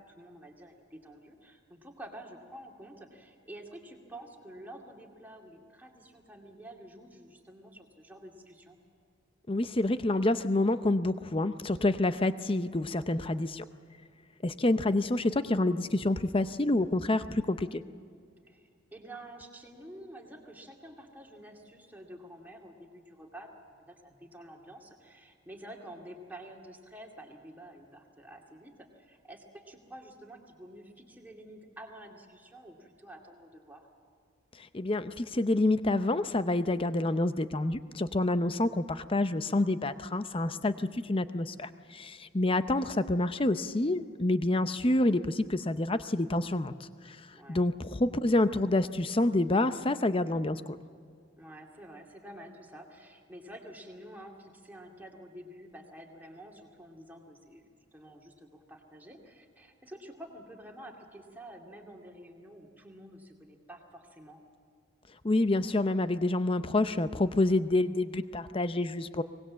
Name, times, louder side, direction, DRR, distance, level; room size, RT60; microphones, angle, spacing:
voice 1, 0.0-8.8 18.4-33.9 40.5-40.9 47.3-47.6 51.4-57.6 57.9-64.4, right 1 dB, 10° right, -1 dB, 2.4 m, -49 dB
voice 2, 9.5-13.6 14.4-17.8 34.6-46.7 47.0-47.2 47.5-50.6 65.2-69.2, left 2 dB, 25° left, 11 dB, 0.6 m, -28 dB
24.0 x 19.5 x 7.5 m, 2.3 s
head